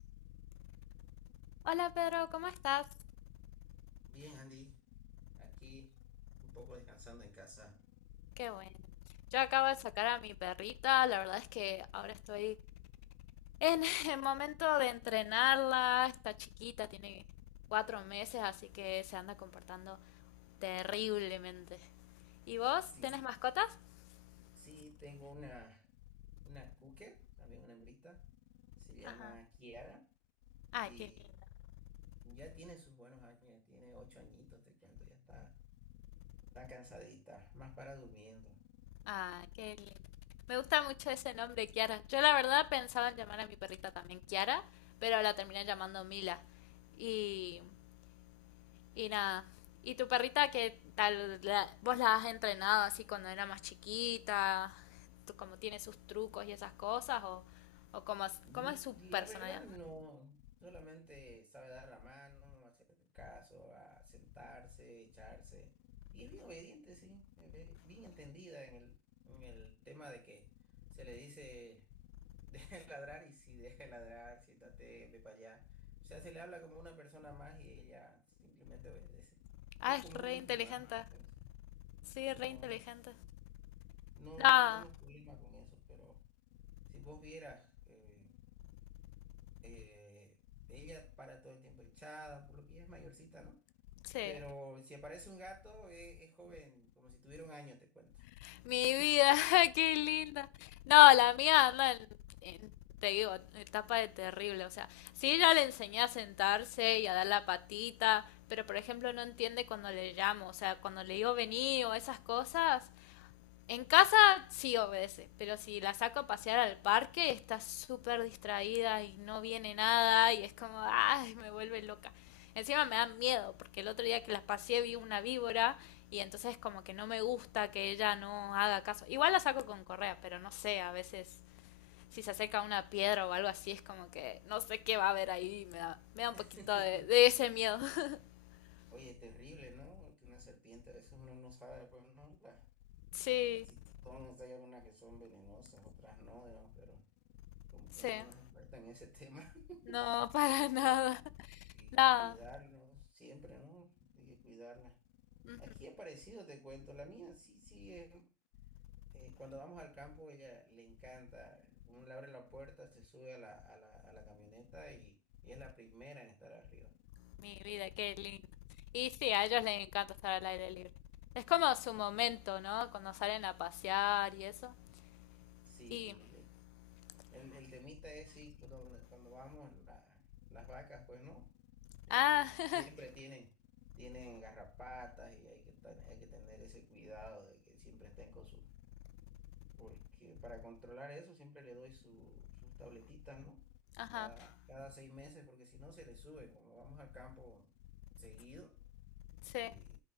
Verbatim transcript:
Hola Pedro, ¿cómo estás? Bien, Andy, aquí un poco descansando en casa. Qué bueno. Yo acabo de sacar a mi perrita, la verdad es que ahora estoy en el momento de entrenarla, está chiquita, tiene cuatro meses, así que se anda comportando terriblemente. ¿Y vos? Sí, ¿Tenés sí, mascotas? sí, tengo una, una Cooker, también una hembrita, se Ajá. llama Kiara Ay, qué y lindo. ya tiene sus buenos años, ya tiene ocho añitos, te cuento, ya está, está cansadita, más para durmiendo. Ah, qué lindo. Me gusta mucho ese nombre, Kiara. Yo la verdad pensaba en llamar a mi perrita también Kiara, pero la terminé llamando Mila. Y Y nada. ¿Y tu perrita qué tal? La- ¿Vos la has entrenado así cuando era más chiquita? ¿Tú como tiene sus trucos y esas cosas? ¿O, o cómo, es- cómo es su La personalidad? verdad no, solamente sabe dar la mano, hacer caso, a sentarse, echarse. Y es bien obediente, sí, es bien bien entendida en el, en el tema de que se le dice deja de ladrar y si deja de ladrar, siéntate, ve para allá. O sea, se le habla como una persona más y ella simplemente obedece. Ah, Es es re común en las inteligente. mascotas. Sí, re No, inteligente. no, no No, tenemos problema con eso, pero si vos vieras, eh, eh, ella para todo el tiempo echada, por lo que ella es mayorcita, ¿no? sí. Pero si aparece un gato, eh, es joven, como si tuviera un año, te cuento. Mi vida, qué linda. No, la mía anda en, en- te digo, etapa de terrible. O sea, sí, ya le enseñé a sentarse y a dar la patita, pero por ejemplo no entiende cuando le llamo. O sea, cuando le digo vení o esas cosas. En casa sí obedece, pero si la saco a pasear al parque está súper distraída y no viene nada y es como, ay, me vuelve loca. Encima me da miedo porque el otro día que la paseé vi una víbora y entonces como que no me gusta que ella no haga caso. Igual la saco con correa, pero no sé, a veces si se acerca a una piedra o algo así es como que no sé qué va a haber ahí y me da, me da un poquito de, de ese miedo. Oye, terrible, ¿no? Que una serpiente, a veces uno no sabe, pues, ¿no? La- Sí, si son, hay algunas que son venenosas, otras no, digamos, pero como que sí, uno no es experta en ese tema. no, para nada. Y Nada. cuidarlos siempre, ¿no? Hay que cuidarla. Aquí ha parecido, te cuento, la mía sí, sí, eh, eh, cuando vamos al campo ella le encanta, uno le abre la puerta, se sube a la, a la, a la camioneta y, y es la primera en estar arriba. Mi vida, qué lindo. Y sí, a ellos les encanta estar al aire libre. Es como su momento, ¿no? Cuando salen a pasear y eso. Sí, Y, sí, le- el, el temita es sí, cuando, cuando vamos la- las vacas, pues no, ah, Eh, siempre tienen, tienen garrapatas y hay que, ten- hay que tener ese cuidado de que siempre estén con su, porque para controlar eso siempre le doy su, sus tabletitas, ¿no? ajá. Cada, cada seis meses, porque si no se le sube, como vamos al campo seguido, Sí.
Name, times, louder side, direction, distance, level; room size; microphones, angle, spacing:
voice 1, 1.7-2.8 8.4-8.6 9.3-12.5 13.6-16.3 16.6-17.2 17.7-20.0 20.6-21.6 22.5-23.7 29.0-29.3 30.7-30.9 39.1-39.8 40.5-43.5 44.0-44.6 45.0-46.4 47.0-47.7 49.0-49.4 49.8-54.7 55.4-57.4 58.1-59.6 79.8-81.0 82.2-83.0 84.4-84.8 94.1-94.4 98.4-100.5 100.9-102.0 102.4-102.6 103.0-108.2 108.5-112.9 113.7-122.0 122.6-131.2 132.1-136.3 136.7-138.2 143.1-143.7 148.0-148.3 149.9-151.2 151.9-152.3 155.4-155.6 167.4-168.4 168.9-170.9 171.4-174.7 175.9-176.1 182.1-182.9 194.0-194.3 199.5-199.7, left 17 dB, 55° left, 0.4 m, -33 dB
voice 2, 4.1-4.8 5.4-6.0 6.4-7.8 22.9-23.3 24.5-25.9 26.4-28.3 28.8-30.1 30.8-31.3 32.2-35.5 36.5-38.6 44.2-44.3 47.5-47.7 58.4-65.7 66.1-69.0 69.3-70.5 70.9-71.8 72.5-75.6 76.0-79.4 79.9-81.3 82.3-82.8 84.2-86.2 86.9-88.3 89.6-90.4 90.7-93.6 94.2-98.3 99.0-99.1 136.3-137.1 138.9-142.6 143.6-143.8 144.0-147.0 147.7-150.2 151.7-155.0 155.6-158.3 159.1-165.2 165.4-166.9 175.7-176.5 177.3-181.5 182.1-182.5 182.7-183.5 184.0-188.7 189.8-193.6 194.1-197.7 198.2-198.8 199.6-200.0, right 1 dB, 10° right, 2.4 m, -54 dB
7.4 x 3.3 x 4.8 m
figure-of-eight pair, 80°, 10 cm